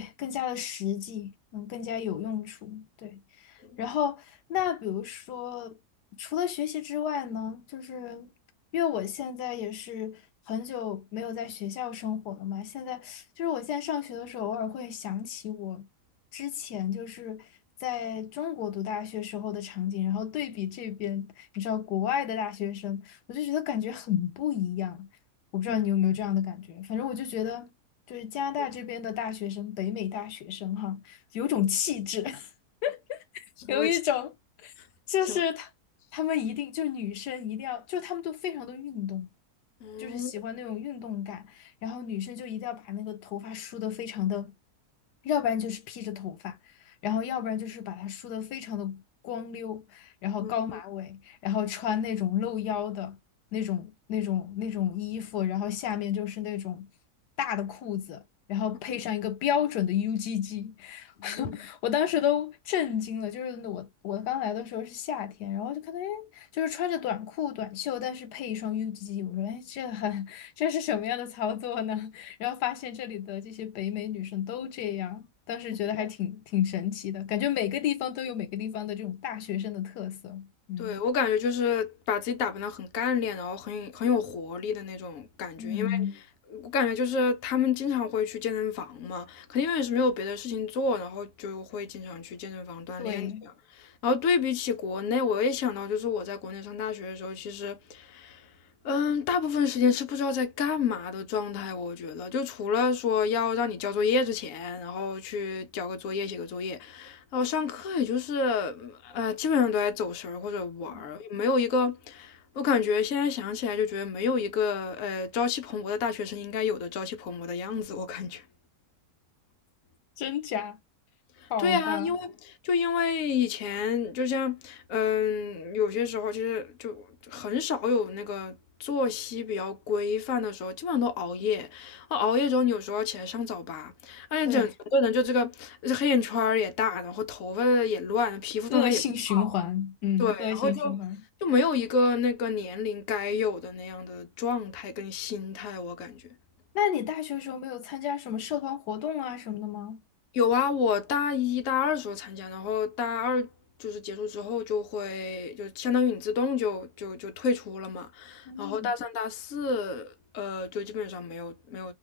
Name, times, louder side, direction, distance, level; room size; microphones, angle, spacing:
voice 1, 0.0-3.2 3.8-4.2 4.5-5.8 6.2-8.3 8.7-10.2 10.5-15.8 16.3-17.5 17.8-25.1 25.5-27.7 28.1-32.5 32.8-34.3 34.6-34.7 35.1-35.7 36.1-39.3 40.0-44.5 45.2-46.6 47.0-53.2 53.5-56.9 57.4-58.2 58.5-81.0 85.6-86.1 93.0-93.5 110.9-111.0 120.2-120.8 121.5-122.1 134.4-134.7 138.7-141.2 146.7-150.0 158.5-158.9, left 10 dB, 85° left, 1.3 m, -31 dB
voice 2, 33.6-34.0 35.3-35.4 39.8-40.3 50.4-50.8 61.2-61.5 76.0-76.1 80.8-86.0 86.5-93.5 93.8-98.5 98.8-118.4 121.4-139.0 139.3-139.5 140.2-141.0 141.4-146.2 150.3-153.5 153.8-161.9, left 5 dB, 70° left, 0.9 m, -29 dB
2.8 x 2.3 x 3.0 m
omnidirectional pair, 1.7 m